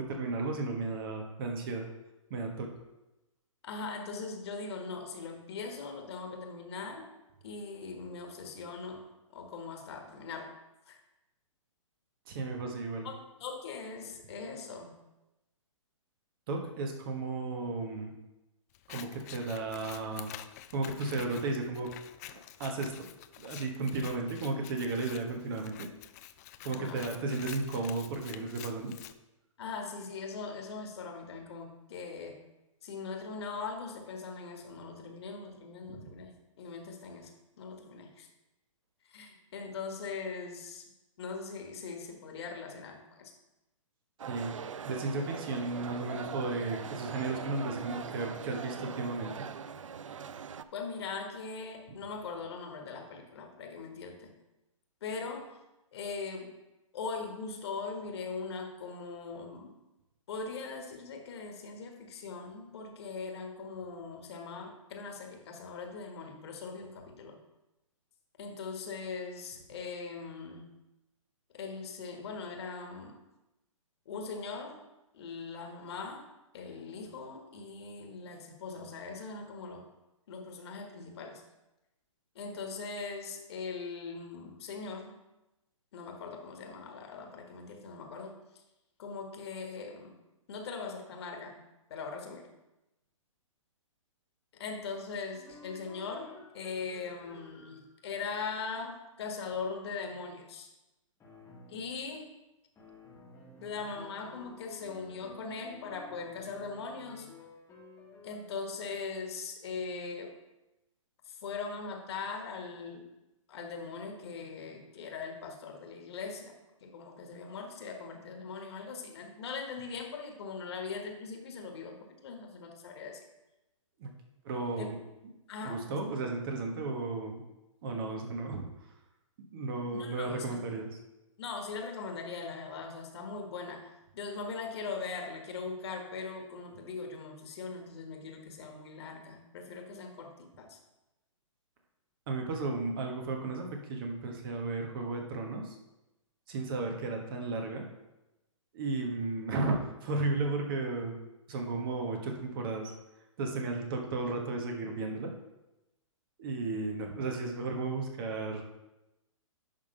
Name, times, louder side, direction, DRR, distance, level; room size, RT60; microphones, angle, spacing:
voice 1, 0.0-1.9 2.3-2.7 12.3-13.1 16.5-18.1 18.9-20.3 20.7-21.9 22.3-23.1 23.4-25.9 26.6-28.9 35.9-36.0 44.3-44.6 44.8-49.4 124.0-124.1 124.4-124.9 125.6-127.4 127.8-128.6 129.5-130.9 142.3-145.8 146.5-147.8 148.7-151.2 151.5-152.9 153.4-155.3 156.4-158.6, right 3 dB, 45° right, 3 dB, 1.4 m, -34 dB
voice 2, 3.6-7.1 7.4-10.5 10.9-11.0 13.0-14.9 26.7-27.0 29.6-32.4 32.8-38.3 39.0-40.8 41.2-43.3 50.7-54.3 55.0-55.6 55.9-56.5 56.9-59.8 60.3-67.4 68.4-70.7 71.5-73.2 74.1-74.8 75.1-76.3 76.5-79.9 80.3-81.4 82.4-85.2 85.9-88.4 89.0-90.2 90.5-91.6 91.9-92.5 94.5-100.7 101.7-102.3 103.6-107.3 108.2-110.3 111.3-113.0 113.5-116.5 116.8-122.0 122.2-123.2 124.8-124.9 125.5-126.0 129.9-130.6 131.4-140.8, left 4 dB, 50° left, 3 dB, 1.7 m, -40 dB
Scissors, 18.7-29.1, left 13 dB, 30° left, 0.4 m, -48 dB
sound 1, 44.2-50.6, right 7 dB, 70° right, 0.5 m, -42 dB
sound 2, 95.3-98.4 101.2-102.0 102.8-108.5, left 4 dB, 15° left, 1.5 m, -53 dB
10.5 x 3.7 x 5.5 m, 0.97 s
figure-of-eight pair, 130°, 17 cm